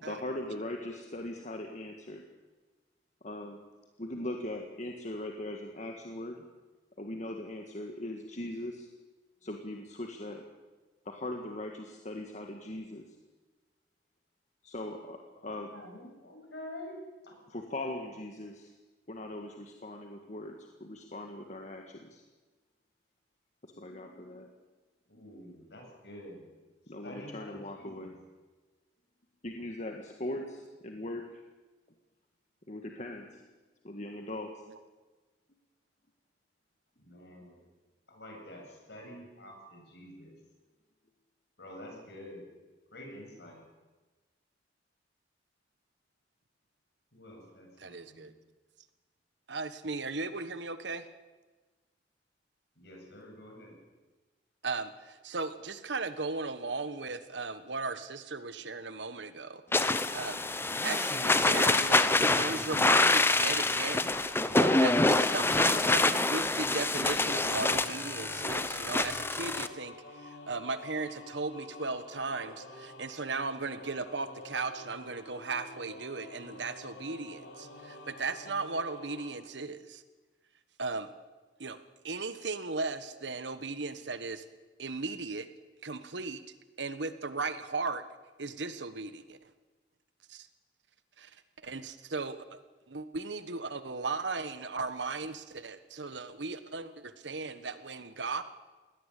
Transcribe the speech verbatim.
The heart of the righteous studies how to answer. Um, we could look at answer right there as an action word. Uh, we know the answer is Jesus, so we can even switch that. The heart of the righteous studies how to Jesus. So, uh, uh, if we're following Jesus, we're not always responding with words. We're responding with our actions. That's what I got for that. Ooh, that's good. Don't want to turn and walk away. You can use that in sports, in work, and with your parents, with young adults. Man, I like that. Study after Jesus. Bro, that's good. Great insight. Who else has that? Is good. Uh, it's me. Are you able to hear me okay? Yes, sir. Go ahead. Um, so just kind of going along with um, what our sister was sharing a moment ago. Uh, actually, the definition of obedience. You know, as a kid, you think, uh, my parents have told me twelve times, and so now I'm going to get up off the couch and I'm going to go halfway do it, and that's obedience. But that's not what obedience is. Um, you know, anything less than obedience that is immediate, complete, and with the right heart is disobedience. And so we need to align our mindset so that we understand that when God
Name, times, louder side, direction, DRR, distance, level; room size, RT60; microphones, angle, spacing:
voice 1, 0.0-2.2 3.2-3.6 4.0-6.4 7.0-8.9 9.4-10.4 11.0-13.0 14.6-15.7 17.5-18.7 19.1-22.2 23.6-24.5 26.9-28.1 29.4-31.4 32.7-33.4 33.8-34.5, left 1 dB, 40° left, 3 dB, 1.8 m, -40 dB
voice 2, 15.4-17.4 25.1-26.5 27.0-28.1 37.0-37.6 38.1-40.3 41.6-42.5 42.9-43.6 47.1-48.3 52.8-53.8, left 1 dB, 65° left, 1 dB, 7.9 m, -48 dB
voice 3, 47.8-48.3 49.5-51.1 54.6-80.0 80.8-81.1 81.6-81.8 82.0-84.4 84.8-85.5 85.8-86.4 86.8-88.0 88.4-89.4 90.3-90.5 91.2-91.4 91.6-92.6 92.9-98.4, right 3 dB, 80° right, 12 dB, 1.4 m, -37 dB
sound 1, 59.7-69.7, left 2 dB, 15° left, 0.9 m, -26 dB
sound 2, 67.1-79.3, left 2 dB, 85° left, 4.0 m, -49 dB
21.5 x 18.0 x 8.4 m, 1.3 s
head